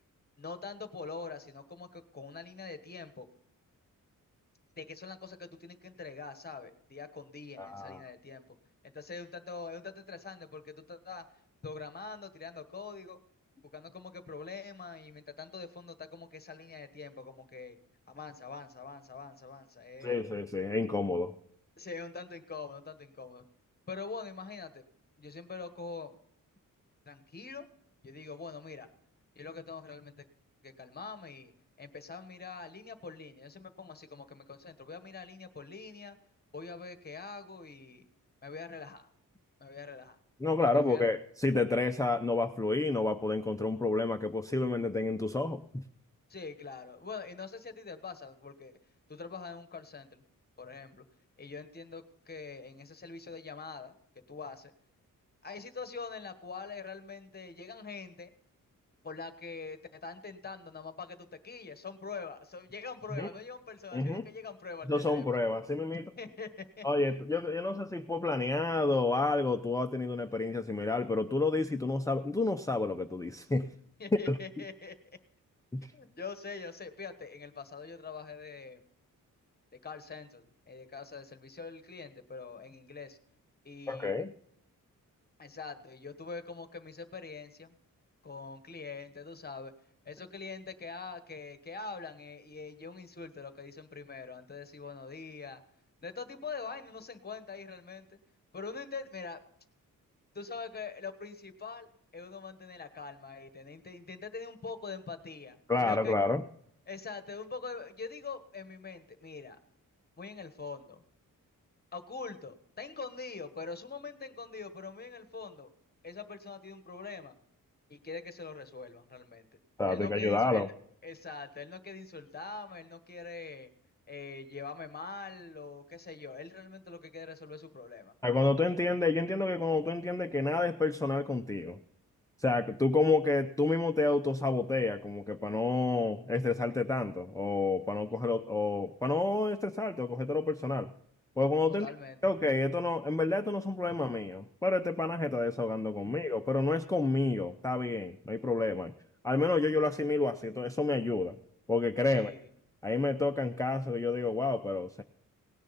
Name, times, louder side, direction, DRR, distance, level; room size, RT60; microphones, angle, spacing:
voice 1, 0.4-3.3 4.8-8.5 8.9-11.2 11.6-13.2 13.7-17.8 18.1-20.2 21.8-23.4 23.9-24.8 25.2-26.2 27.1-27.7 28.0-28.9 29.3-30.2 30.6-31.5 31.8-36.2 36.5-38.0 38.4-39.1 39.6-40.2 40.6-41.1 46.3-48.8 49.1-50.2 50.6-51.0 51.4-53.9 54.3-54.7 55.4-58.3 59.0-65.2 66.2-66.9 74.0-75.0 75.9-78.8 79.8-83.2 83.6-84.2 85.4-87.8 88.2-89.7 90.0-95.6 96.0-98.2 98.5-99.4 100.3-106.1 106.9-109.6 110.2-111.0 111.9-115.7 116.0-117.3 117.9-119.5 119.9-120.7 121.0-123.7 124.1-128.1 141.7-142.2 143.9-144.0 152.1-152.4, left 4 dB, 30° left, 9 dB, 1.3 m, -44 dB
voice 2, 7.6-8.0 20.0-21.3 40.4-45.8 63.1-63.3 63.9-64.2 64.9-66.1 66.8-73.7 74.3-74.4 75.7-75.9 83.9-84.3 105.7-106.4 119.8-120.7 128.2-131.8 132.4-140.9 141.4-141.9 142.2-148.9 149.2-151.4 151.7-152.3 152.8-155.0, left 3 dB, 10° left, 5 dB, 0.5 m, -30 dB
18.0 x 10.0 x 4.1 m, 0.70 s
wide cardioid pair, 130°, 33 cm